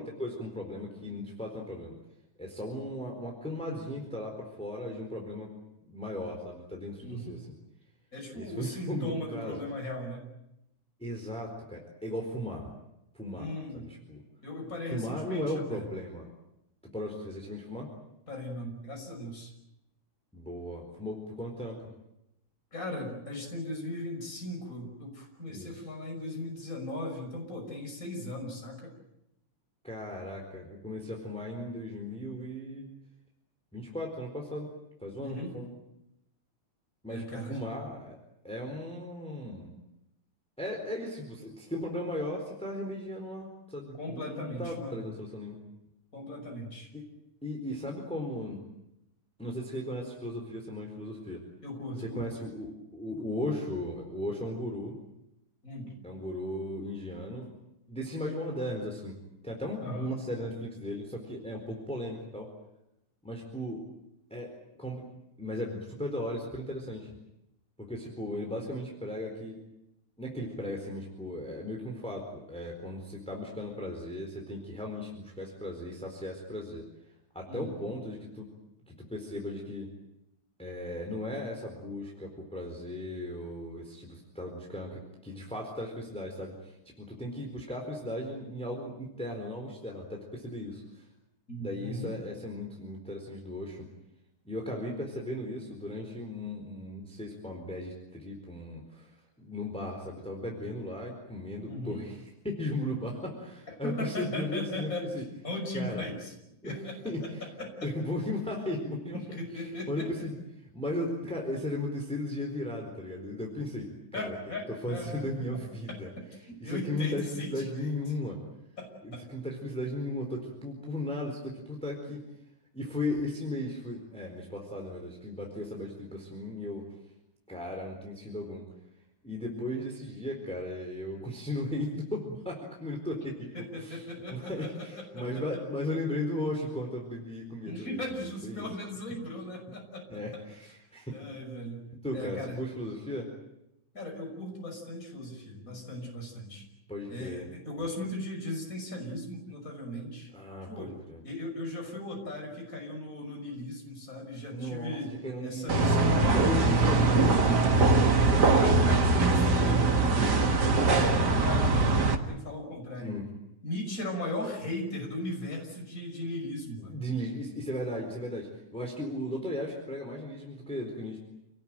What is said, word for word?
muita coisa como problema que de fato não é um problema. É só uma, uma camadinha que está lá para fora de um problema maior, sabe? Está dentro de você, assim. É tipo um sintoma do problema real, né? Exato, cara. É igual fumar. Fumar, hum, sabe? Tipo, eu parei fumar não é o problema. Tu parou recentemente de fumar? Parei, mano. Graças a Deus. Boa. Fumou por quanto tempo? Cara, a gente tem dois mil e vinte e cinco. Eu comecei a fumar lá em dois mil e dezenove. Então, pô, tem seis anos, saca? Caraca, eu comecei a fumar em dois mil e vinte e quatro, ano passado. Faz um ano que eu fumo. Mas pra fumar é um... É, é isso, você, se tem um problema maior, você tá remediando uma... Sabe? Completamente. Não tá trazendo solução nenhuma. Completamente. E, e, e sabe como... Não sei se você conhece filosofia, você é mãe de filosofia. Eu conheço. Você conhece o, o, o Osho? O Osho é um guru. Hum. É um guru indiano. Desses mais modernos, assim. Tem até uma, uma série na Netflix dele, só que é um pouco polêmica e tal. Mas, tipo... É, com, mas é super da hora, super interessante. Porque, tipo, ele basicamente prega que... Não é que ele prega assim, mas, tipo, é meio que um fato. É, quando você está buscando prazer, você tem que realmente buscar esse prazer e saciar esse prazer. Até o ponto de que tu, que tu perceba de que é, não é essa busca por prazer ou esse tipo que tu tá buscando, que de fato traz felicidade, sabe? Tipo, tu tem que buscar a felicidade em algo interno, não algo externo, até tu perceber isso. Daí isso é, isso é muito, muito interessante do Osho. E eu acabei percebendo isso durante um, um não sei se foi uma bad trip, um... num bar, sabe? Eu tava bebendo lá e comendo uhum. torresmo no bar. Aí eu percebi assim, eu pensei, oh, demais. Bom demais, bom demais. Quando eu pensei, mas, eu, cara, esse era meu terceiro dia virado, tá ligado? Então eu pensei, cara, eu tô fazendo a minha vida. Isso aqui não traz felicidade nenhuma. Isso aqui não traz felicidade nenhuma. Eu tô aqui por, por nada, eu tô aqui por estar aqui. E foi esse mês, foi, é, mês passado, na verdade, que bateu essa bad trip assim e eu, cara, não tem sentido algum. E depois desse dia, cara, eu continuei indo no bar comendo torresmo. Mas, mas, mas eu lembrei do Osho quando eu bebi comida. Justo, pelo menos lembrou, né? É. Ai, velho. Tu, cara, é, cara, você curte filosofia? Cara, eu curto bastante filosofia. Bastante, bastante. Pode crer. É, eu gosto muito de, de existencialismo, notavelmente. Ah, tipo, pode crer. Eu, eu já fui o otário que caiu no, no niilismo, sabe? Já tive Nossa, essa... Tem que falar o contrário. Hum. Nietzsche era o maior hater do universo de, de niilismo. De, isso é verdade, isso é verdade. Eu acho que o doutor Yash prega mais niilismo do que, do que Nietzsche.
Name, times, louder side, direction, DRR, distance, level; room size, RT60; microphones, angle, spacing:
voice 1, 0.0-1.9 2.4-5.5 5.8-7.5 8.3-9.6 11.0-12.7 13.1-14.2 14.9-16.3 16.9-17.9 20.3-21.9 25.5-25.8 29.8-32.9 33.7-34.7 35.0-35.7 37.0-38.2 38.4-39.7 40.6-45.6 46.9-47.0 47.4-48.6 49.4-51.4 52.0-55.0 56.0-57.5 57.9-59.1 59.4-62.5 63.2-63.8 64.3-64.5 64.8-65.0 65.4-67.2 67.8-69.5 70.2-76.8 77.3-78.5 78.9-79.9 80.6-91.1 91.6-93.9 94.4-99.1 99.4-105.2 105.7-106.1 106.6-106.8 107.0-107.4 107.8-109.4 109.9-110.3 110.7-114.4 114.8-116.1 116.6-118.4 119.0-122.2 122.7-126.9 127.5-128.7 129.2-138.7 140.1-141.2 142.0-143.3 146.9-147.5 150.3-151.2 154.5-156.0 156.3-158.5 163.0-163.2 166.9-171.2, left 1 dB, ahead, 0 dB, 4.1 m, -36 dB
voice 2, 7.0-7.3 8.1-10.2 13.3-13.8 14.4-15.8 18.3-19.5 22.7-28.9 35.2-35.5 37.1-37.6 44.0-45.1 46.1-46.9 51.6-52.3 55.6-55.9 59.8-60.1 77.5-77.7 91.5-92.1 101.6-102.0 103.8-105.1 105.4-106.3 106.6-107.3 107.6-107.9 109.1-110.1 114.1-115.6 115.9-118.0 118.8-119.2 133.5-135.5 137.7-140.2 141.1-141.8 142.1-142.6 143.9-146.7 147.1-150.3 150.6-151.0 151.2-155.1 155.4-156.6 158.5-163.1 163.6-167.0, left 1 dB, 25° left, 1 dB, 6.4 m, -38 dB
sound 1, 155.7-162.1, right 3 dB, 40° right, 2.0 m, -22 dB
28.5 x 19.5 x 9.1 m, 0.86 s
omnidirectional pair, 3.4 m